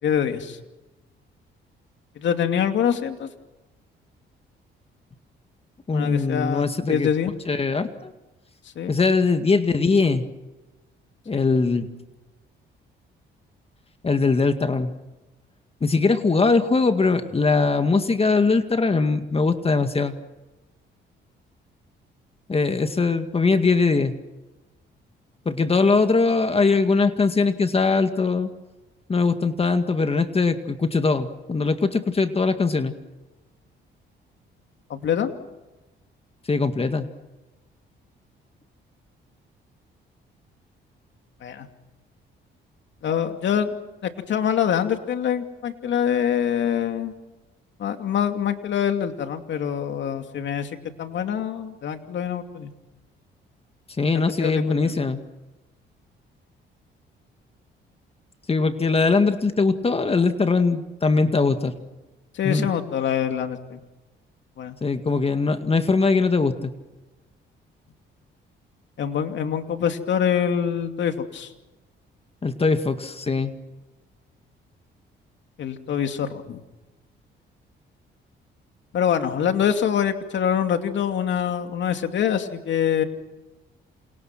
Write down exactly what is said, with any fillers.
diez de diez. ¿Y tú tenías alguna así entonces? Una que sea no ese diez de diez. Escuche harta. Sí. Que sea de diez de diez. El, el del Deltarune. Ni siquiera he jugado el juego, pero la música del Deltarune me gusta demasiado. Eh, eso para mí es diez de diez. Porque todos los otros hay algunas canciones que salto, no me gustan tanto, pero en este escucho todo. Cuando lo escucho, escucho todas las canciones. ¿Completa? Sí, completa. Bueno. Lo, yo he escuchado más la de Undertale más que la de. Más, más, más que la del Deltarune, pero si me decís que es tan buena, te van a dar una oportunidad. Sí, no, sí, es buenísima. Sí, porque la del Undertale te gustó, la del Deltarune también te va a gustar. Sí, mm. sí me gustó la del Undertale. Bueno. Sí, como que no, no hay forma de que no te guste. Es un buen, es un buen compositor el Toby Fox. El Toby Fox, sí. El Toby Zorro. Pero bueno, hablando de eso, voy a escuchar ahora un ratito una, una O S T, así que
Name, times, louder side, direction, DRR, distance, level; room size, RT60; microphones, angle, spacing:
voice 1, 0.0-0.6 2.2-3.3 5.9-7.3 8.8-8.9 11.3-11.4 34.9-35.3 41.4-41.7 43.0-43.7 44.0-47.1 47.8-50.7 51.0-52.7 54.4-54.5 54.8-54.9 62.3-63.8 64.6-64.8 69.0-71.5 75.6-76.6 78.9-83.0, left 8 dB, 65° left, 6 dB, 2.7 m, -25 dB
voice 2, 5.9-7.1 7.5-8.1 8.9-10.2 11.3-11.9 14.0-15.0 15.8-20.1 22.5-24.1 25.5-28.5 29.1-32.9 36.5-37.1 54.0-55.2 58.5-61.8 62.4-62.7 64.8-66.7 72.4-73.5, left 4 dB, 30° left, 8 dB, 2.0 m, -21 dB
28.5 x 28.0 x 6.1 m, 1.1 s
cardioid pair, 90°, 20 cm